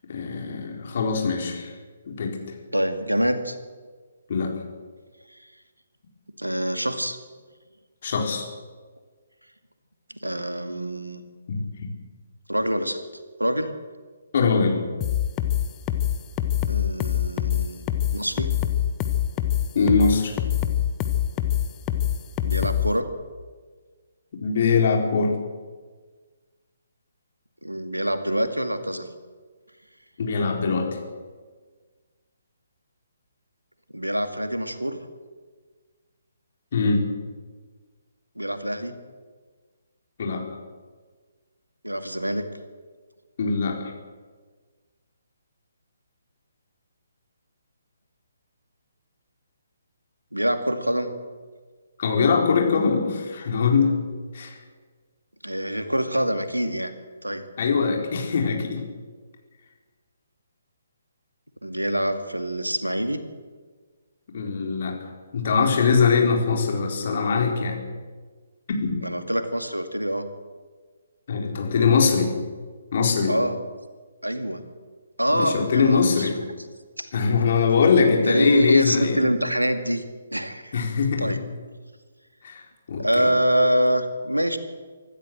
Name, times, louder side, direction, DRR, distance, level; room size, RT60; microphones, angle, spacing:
voice 1, 0.1-1.7 2.1-2.4 4.3-4.5 8.0-8.4 11.5-11.6 14.3-14.8 19.7-20.3 24.3-25.3 30.2-31.0 36.7-37.0 40.2-40.4 43.4-43.9 52.0-53.9 54.3-54.6 57.6-58.8 64.3-64.9 65.3-67.8 68.8-69.0 71.3-72.3 72.9-73.4 75.3-76.4 77.1-79.2 80.7-81.4 82.4-82.6 82.9-83.3, left 5 dB, 45° left, 2 dB, 4.3 m, -22 dB
voice 2, 2.7-3.6 5.3-5.4 6.4-7.2 10.2-11.2 12.5-13.0 13.4-13.7 16.7-17.8 18.1-18.5 22.4-23.1 27.6-29.1 33.9-35.0 38.4-39.0 41.8-42.5 50.3-51.1 55.4-56.9 57.2-57.5 61.6-63.2 69.0-70.3 73.3-73.6 74.2-74.6 75.2-76.3 77.0-77.1 78.3-80.0 80.3-80.9 81.2-81.4 83.0-84.6, equal, 90° right, 8 dB, 2.1 m, -25 dB
sound 1, 15.0-22.9, left 11 dB, 20° left, 1.3 m, -24 dB
25.0 x 13.5 x 7.8 m, 1.5 s
figure-of-eight pair, 135°, 0 cm